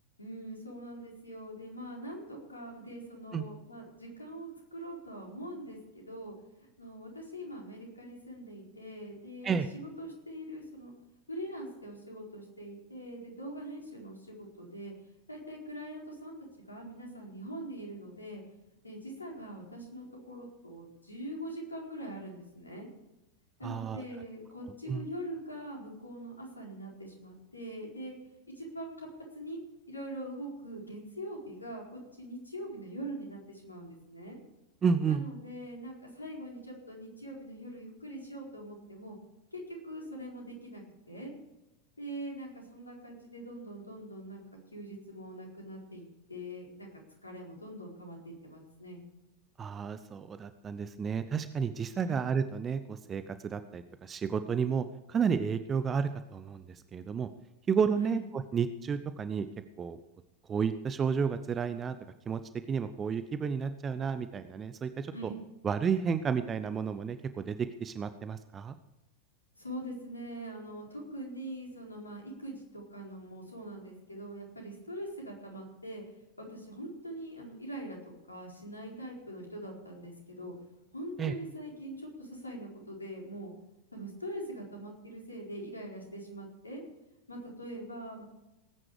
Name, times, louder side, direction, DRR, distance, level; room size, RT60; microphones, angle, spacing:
voice 1, 0.2-10.9 11.3-14.9 15.3-16.4 16.7-18.4 18.8-22.9 23.6-28.1 28.5-29.1 29.3-29.6 29.9-34.4 35.0-39.2 39.5-41.3 42.0-46.9 47.2-49.0 52.0-52.2 57.9-58.2 65.1-65.4 69.6-76.0 76.4-80.5 80.9-83.5 83.9-86.8 87.3-88.2, right 1 dB, 80° left, -1 dB, 4.4 m, -43 dB
voice 2, 23.6-24.0 24.9-25.1 34.8-35.3 49.6-57.3 57.7-59.5 59.8-60.0 60.5-62.0 62.3-62.4 62.7-65.3 65.6-68.7 81.2-81.3, right 6 dB, 20° right, 11 dB, 0.7 m, -31 dB
19.0 x 9.8 x 4.9 m, 0.96 s
figure-of-eight pair, 90°, 0 cm